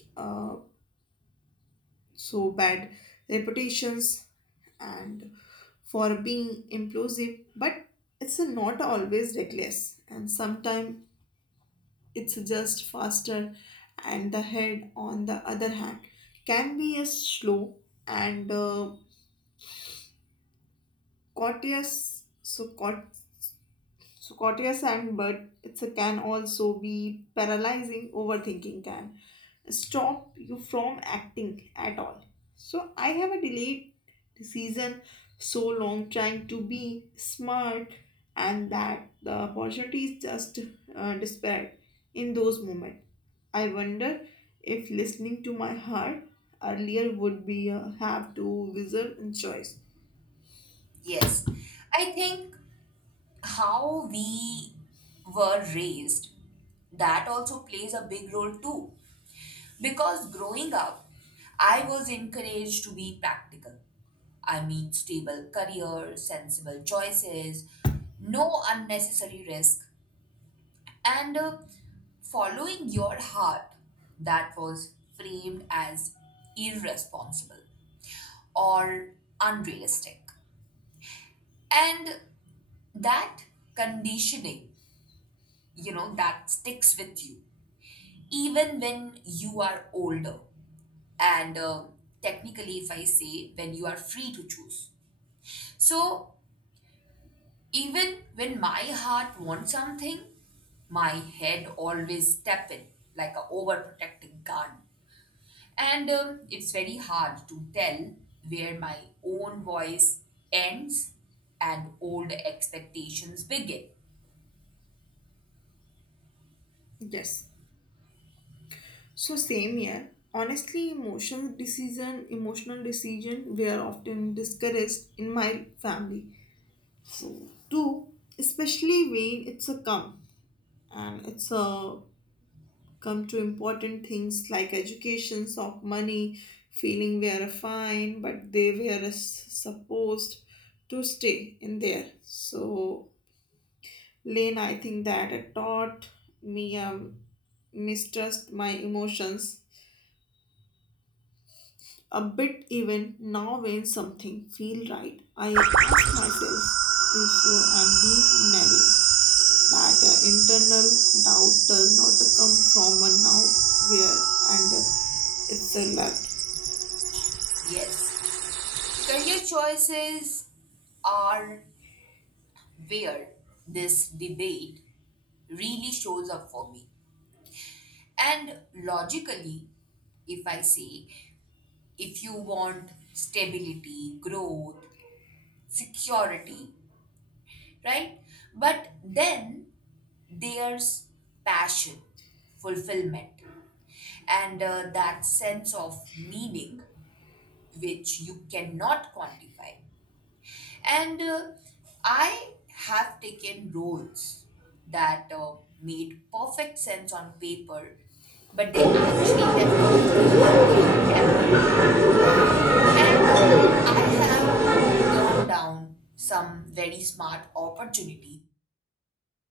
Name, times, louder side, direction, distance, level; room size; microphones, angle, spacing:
voice 1, 0.2-0.6 2.2-4.2 4.8-5.7 5.9-7.8 8.2-11.0 12.1-17.7 18.1-18.9 19.6-20.1 21.4-22.0 22.4-23.0 24.2-25.4 25.8-32.2 32.6-33.8 34.4-38.0 38.4-41.7 42.1-42.9 43.5-44.2 44.6-46.2 46.6-49.7 51.2-51.3 67.8-68.0 117.0-117.4 118.7-120.1 120.3-126.2 127.1-127.4 127.7-128.0 128.4-130.1 130.9-132.0 133.0-143.0 143.8-146.1 146.4-147.1 147.7-149.8 151.8-156.7 157.1-159.0 159.7-163.5 163.8-165.1 165.5-166.3 172.0-172.1 196.1-196.3 210.2-210.6 212.2-212.4 214.9-215.1 216.2-216.3, left 2 dB, 25° left, 0.9 m, -31 dB
voice 2, 51.9-52.5 53.4-54.8 55.2-56.5 56.9-58.9 59.3-61.0 61.4-63.7 64.4-67.6 68.2-69.7 71.0-72.0 72.3-73.7 74.2-74.9 75.2-76.0 76.6-77.6 78.0-79.1 79.4-80.1 81.0-81.3 81.7-82.2 82.9-83.4 83.8-84.7 85.7-87.4 87.8-90.4 91.2-91.9 92.2-94.8 95.4-96.3 97.7-100.3 100.9-102.8 103.1-104.8 105.5-108.1 108.4-110.1 110.5-111.0 111.6-113.9 118.7-118.8 166.7-166.8 167.1-167.3 167.6-168.1 168.7-170.4 171.0-171.6 172.8-173.3 173.7-174.8 175.5-176.8 177.5-179.6 180.3-181.3 182.0-185.2 185.7-186.7 187.5-189.6 190.3-191.0 191.5-192.0 192.6-193.6 193.9-196.9 197.7-199.7 200.4-201.6 202.0-204.4 204.9-207.9 208.5-211.5 212.5-213.4 213.8-214.6 215.1-215.9 216.2-218.4, right 3 dB, 30° right, 1.4 m, -30 dB
sound 1, 155.5-169.4, right 13 dB, 80° right, 0.4 m, -21 dB
sound 2, 208.7-215.4, right 1 dB, 15° right, 1.4 m, -18 dB
8.3 x 4.6 x 5.3 m
head